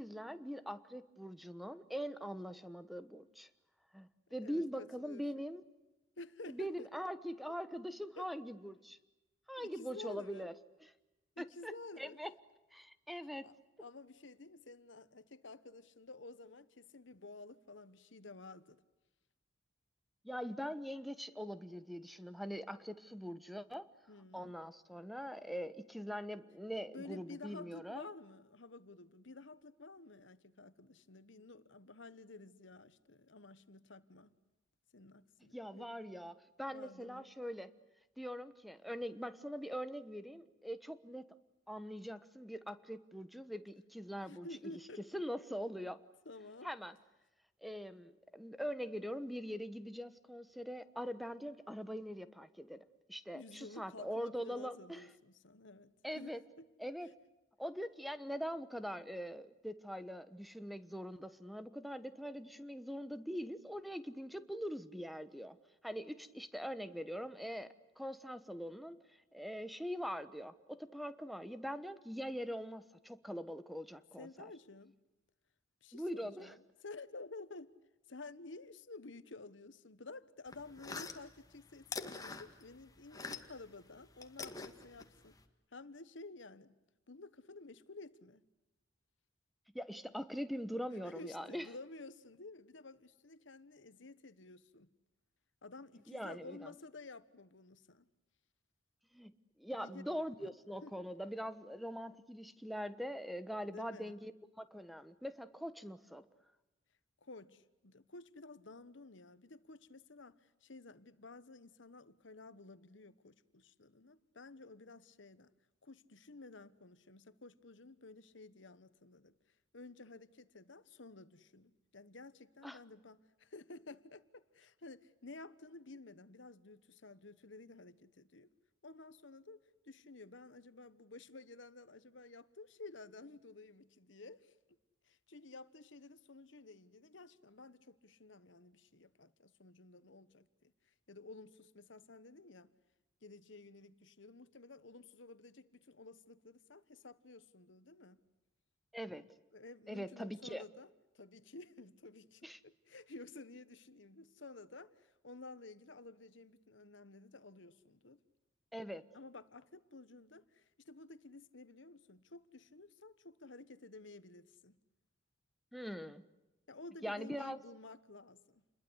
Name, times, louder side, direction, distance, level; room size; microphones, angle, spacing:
voice 1, 0.0-3.5 3.9-5.6 6.5-9.0 9.5-10.5 10.8-10.9 11.4-12.3 12.7-13.5 20.2-23.9 24.3-28.0 35.5-37.7 38.2-41.3 41.7-44.5 45.1-46.0 46.6-46.9 47.6-55.1 56.0-56.4 56.8-57.1 57.6-65.6 65.8-67.7 68.0-69.0 69.3-74.3 75.9-76.5 89.7-91.7 96.1-96.7 99.1-99.3 99.6-104.3 104.6-106.3 122.6-122.8 148.9-149.2 149.9-150.6 152.4-152.6 158.7-159.0 165.7-166.2 167.0-167.6, equal, ahead, 1.1 m, -43 dB
voice 2, 4.4-5.5 6.2-6.9 8.2-8.3 9.6-10.5 11.4-12.2 13.4-13.5 13.8-18.8 24.1-24.6 26.9-34.3 34.9-36.0 36.7-37.3 44.3-45.0 46.2-46.7 53.3-56.3 56.6-56.7 74.2-74.9 75.8-77.7 78.1-85.4 85.7-86.8 87.1-88.4 91.0-94.9 95.6-98.1 99.7-100.0 100.3-100.5 100.8-100.9 103.7-104.2 107.2-115.5 115.8-119.3 119.7-128.5 128.8-129.6 129.9-134.5 135.1-140.7 141.1-142.7 143.2-148.2 149.5-150.9 151.1-158.2 159.1-164.8 166.7-168.6, left 3 dB, 70° left, 1.2 m, -53 dB
sound 1, 80.5-83.7 84.0-85.4, left 4 dB, 20° left, 1.9 m, -45 dB
29.5 x 21.5 x 8.1 m
head